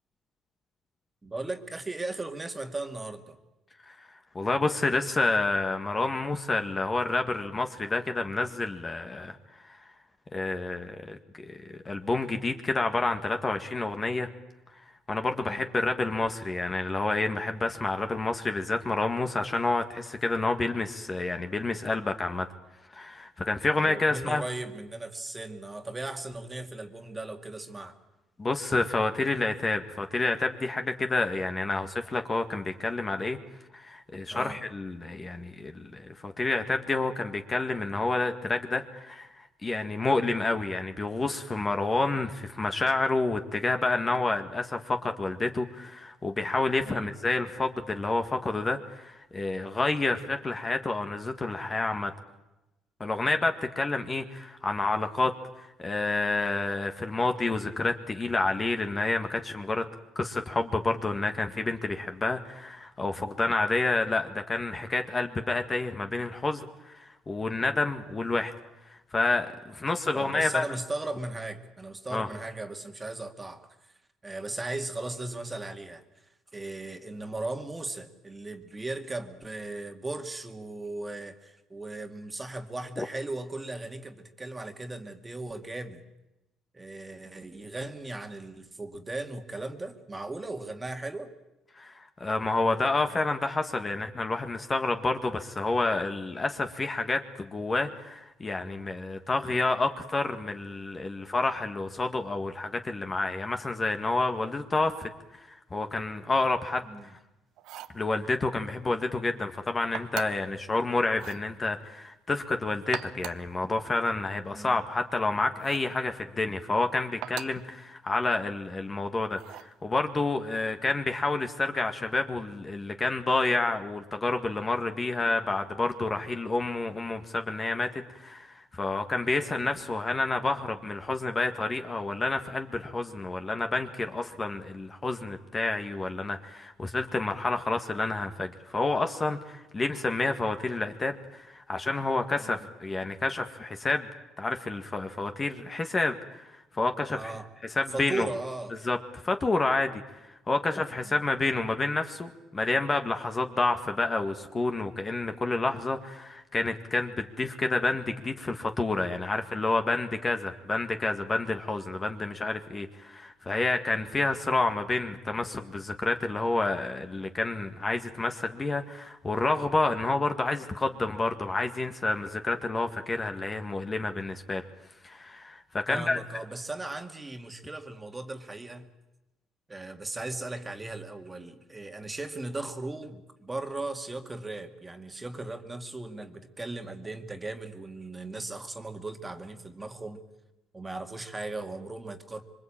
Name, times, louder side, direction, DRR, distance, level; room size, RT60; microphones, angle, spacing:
voice 1, 1.2-3.4 15.4-15.6 23.8-27.9 34.3-34.6 46.8-47.1 70.1-73.9 74.2-86.0 86.7-91.3 106.8-107.2 114.5-114.8 129.4-129.7 142.4-142.5 147.1-147.5 147.9-148.7 151.0-151.2 163.9-164.3 175.9-178.9 179.7-190.2 190.7-192.4, right 2 dB, 15° right, 6 dB, 2.4 m, -37 dB
voice 2, 4.3-9.4 10.3-14.3 14.8-22.5 22.9-24.4 28.4-33.4 33.7-39.3 39.6-52.1 53.0-55.3 55.6-59.9 60.2-68.5 68.9-70.7 72.1-72.3 83.0-83.1 91.8-106.8 107.9-144.1 144.4-147.3 147.7-148.3 148.8-149.0 149.2-174.6 175.0-176.2, left 3 dB, 25° left, 6 dB, 1.9 m, -29 dB
sound 1, 107.6-108.0 109.9-110.5 111.1-111.5 112.8-113.5 115.6-116.0 117.2-117.7 119.4-119.8, right 14 dB, 80° right, 1.0 m, -40 dB
26.0 x 24.5 x 9.0 m, 0.96 s
cardioid pair, 120°, 0 cm